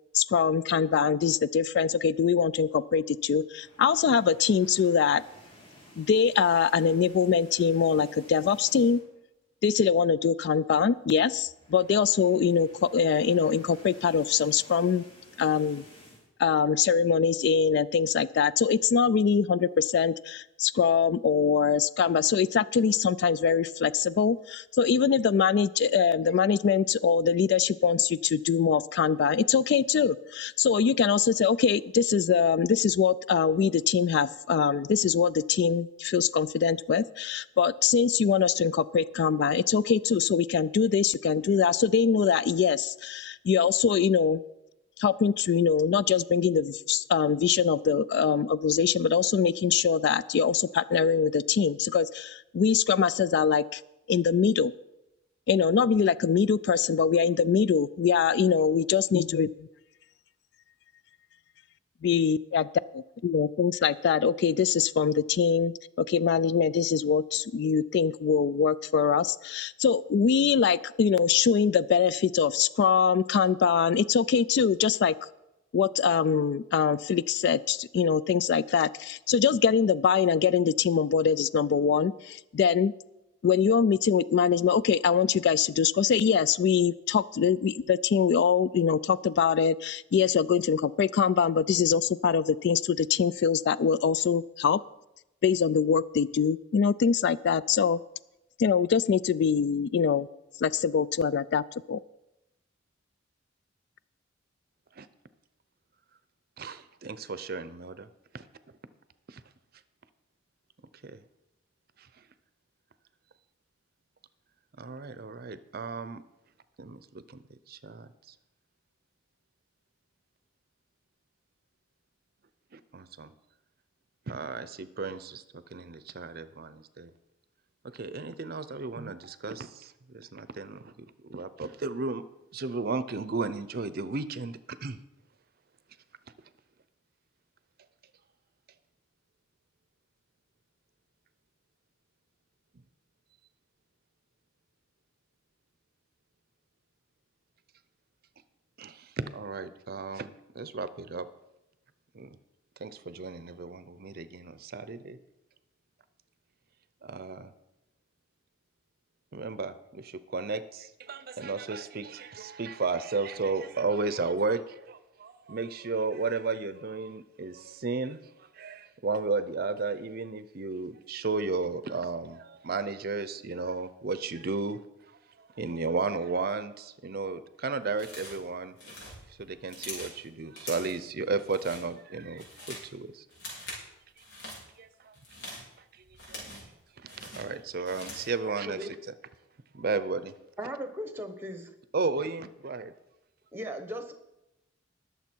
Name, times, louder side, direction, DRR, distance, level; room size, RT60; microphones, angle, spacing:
voice 1, 0.1-5.2 6.0-9.0 9.6-15.0 15.4-15.8 16.4-44.4 45.0-53.8 54.1-54.7 55.5-59.7 62.0-62.7 62.9-75.1 75.7-82.9 83.4-94.8 95.4-98.0 98.6-100.3 100.6-102.0, left 7 dB, 60° left, 19 dB, 0.3 m, -23 dB
sound 1, 3.5-9.3 9.6-9.8 10.1-10.2 11.2-16.3, left 1 dB, 30° left, 2.3 m, -54 dB
voice 2, 106.6-108.1 108.3-108.5 109.3-109.4 111.0-111.2 112.0-112.2 114.8-116.2 116.8-118.3 122.7-123.3 124.3-127.1 127.9-132.2 132.5-135.0 148.8-151.3 152.1-152.4 152.8-155.2 157.0-157.5 159.3-174.8 175.1-178.8 179.3-183.3 184.8-185.2 185.9-186.6 187.0-188.9 189.7-190.3 191.9-192.9, right 4 dB, 50° right, 14 dB, 0.6 m, -34 dB
sound 2, 178.0-178.5 178.8-180.2 180.6-181.0 181.4-181.8 182.2-182.9 183.3-183.9 184.2-184.6 185.1-186.7 187.1-188.4, left 1 dB, 75° left, 4.7 m, -43 dB
voice 3, 188.4-188.9 190.6-191.7 193.5-194.1, equal, 10° right, 7 dB, 1.1 m, -38 dB
20.5 x 6.9 x 4.5 m, 0.92 s
head